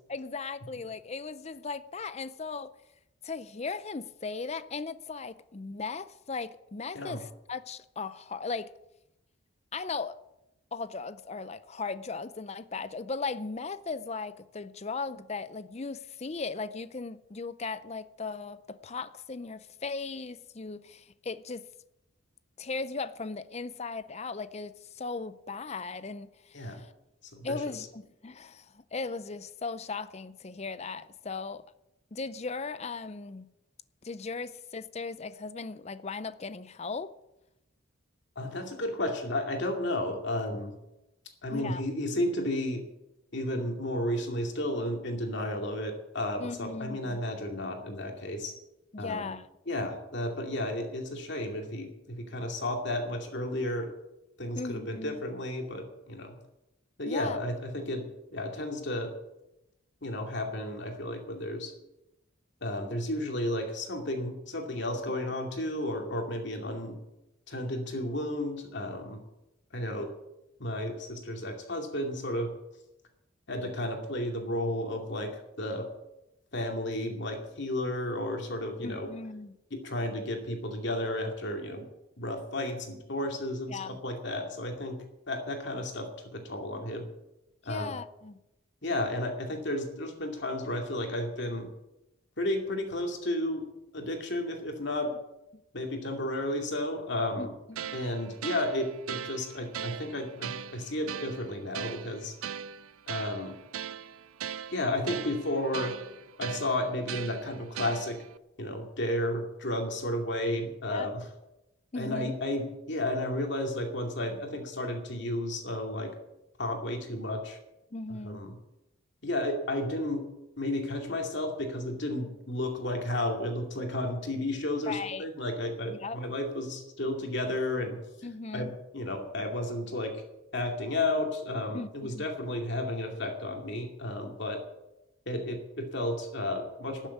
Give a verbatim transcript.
Exactly. Like it was just like that. And so to hear him say that, and it's like meth, like meth is such a hard, like I know all drugs are like hard drugs and like bad drugs, but like meth is like the drug that like you see it, like you can you'll get like the the pox in your face, you it just tears you up from the inside out, like it's so bad. And Yeah, so it was vicious. it was just so shocking to hear that. So did your um did your sister's ex-husband like wind up getting help? Uh, that's a good question. I, I don't know. Um, I mean, Yeah. he, he seemed to be even more recently still in, in denial of it. Um, so, I mean, I Mm, imagine not in that case. Um, yeah. yeah, uh, but yeah, it, it's a shame if he if he kind of sought that much earlier, things could have been Hmm. differently. But you know, but yeah, Yeah. I, I think it yeah it tends to you know happen. I feel like when there's um, there's usually like something something else going on too, or or maybe an untended to wound. Um, I know my sister's ex-husband sort of had to kind of play the role of like the family like healer, or sort of you know Hmm. keep trying to get people together after you know rough fights and divorces and Yeah. stuff like that. So I think that that kind of stuff took a toll on him. Yeah. Um, yeah, and I, I think there's there's been times where I feel like I've been pretty pretty close to addiction, if if not maybe temporarily so. Um, Mhm. and yeah, it it just I, I think I I see it differently now because um, yeah, I think before I saw it maybe in that kind of classic, you know, dare drug sort of way. Yep. Um, and I, Hmm. I, yeah, and I realized like once I, I think started to use uh, like pot way too much. Hmm. Um, yeah, I, I didn't maybe catch myself because it didn't look like how it looked like on T V shows or something. Right. Like I, I my Yep. life was still together, and I, Hmm. you know, I wasn't like acting out. Um, it was Hmm. definitely having an effect on me, um, but it, it, it felt uh, much more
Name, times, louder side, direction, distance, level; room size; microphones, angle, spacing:
voice 1, 0.1-2.7 3.2-8.7 9.7-10.2 10.7-21.6 22.6-26.9 27.4-31.7 32.1-33.5 34.0-37.1 41.5-41.8 46.4-47.2 48.9-49.5 54.5-55.2 57.1-57.4 78.8-79.6 83.7-84.0 87.6-88.4 95.5-95.6 97.4-97.9 110.9-111.1 111.9-112.4 117.9-118.4 124.9-125.3 125.9-126.2 128.2-128.7 131.7-132.3, left 4 dB, 30° left, 0.5 m, -37 dB
voice 2, 38.4-40.7 41.4-42.8 43.3-48.5 49.0-49.3 49.7-53.9 54.4-56.3 57.0-58.0 58.3-59.1 60.0-61.7 62.6-67.0 67.5-69.2 69.7-70.1 70.6-72.5 73.5-75.9 76.5-79.1 79.7-81.8 82.2-85.0 85.3-87.0 87.6-88.0 88.8-91.7 92.4-93.7 93.9-95.1 95.7-97.5 97.9-102.3 103.1-103.6 104.7-106.0 106.4-108.2 108.6-111.2 111.9-116.1 116.6-117.6 118.1-118.5 119.2-120.3 120.6-128.0 128.5-130.2 130.5-134.6 135.3-137.1, left 1 dB, 55° left, 2.4 m, -32 dB
sound 1, 97.8-108.4, right 8 dB, 85° right, 0.5 m, -40 dB
12.5 x 7.3 x 9.4 m
head